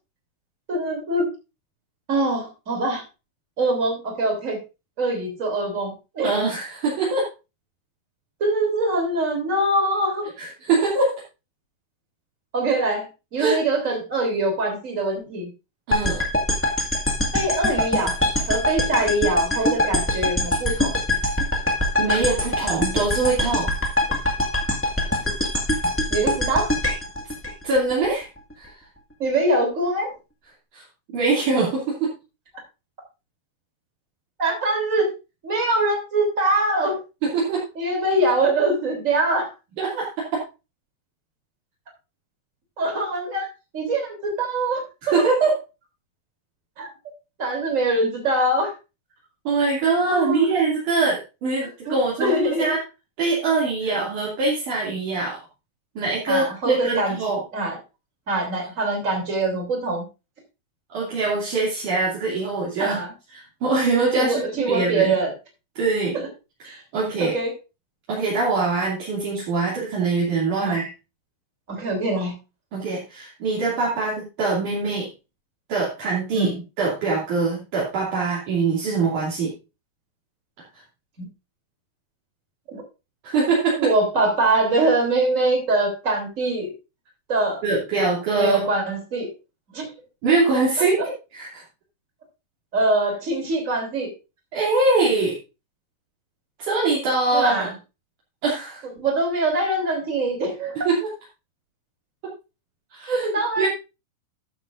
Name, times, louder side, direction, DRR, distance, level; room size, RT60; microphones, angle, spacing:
voice 1, 0.7-1.3 2.1-3.0 3.6-4.6 5.0-6.3 8.4-10.3 12.5-13.1 13.3-15.5 17.3-18.2 18.5-21.0 25.0-25.1 26.1-26.7 29.2-30.1 34.4-35.1 35.4-37.0 37.7-39.5 42.8-43.5 43.7-44.8 45.2-45.3 46.8-46.9 47.4-48.7 50.1-50.5 51.8-52.7 56.3-57.2 57.5-57.8 58.3-60.0 62.8-63.1 64.1-65.3 66.1-66.3 66.6-66.8 67.2-67.5 70.6-70.8 71.7-72.3 76.3-76.6 81.2-81.3 82.7-82.8 83.8-86.7 87.3-87.6 88.0-88.1 88.3-89.3 89.7-89.8 92.7-94.1 97.3-97.7 99.0-100.7 103.1-103.7, right 2 dB, 20° right, 2 dB, 3.3 m, -23 dB
voice 2, 6.2-7.3 10.4-11.1 13.4-13.6 15.9-16.2 22.0-23.7 27.6-28.3 28.6-28.7 30.7-30.8 31.1-32.1 37.3-37.6 39.8-40.4 45.0-45.5 49.5-52.8 53.2-55.4 56.0-57.4 60.9-63.0 63.3-64.4 64.7-65.1 65.8-66.2 66.7-67.4 68.1-70.9 72.7-75.1 75.7-76.5 76.8-79.5 83.2-83.9 87.6-88.7 90.2-91.6 94.5-95.4 96.6-97.7 98.4-98.8 100.9-101.1 102.2-102.3 102.9-103.3 103.6-103.7, right 3 dB, 60° right, -5 dB, 4.0 m, -23 dB
sound 1, 15.9-28.1, left 1 dB, 15° left, 0.4 m, -23 dB
14.0 x 8.9 x 2.5 m, 0.29 s
omnidirectional pair, 4.2 m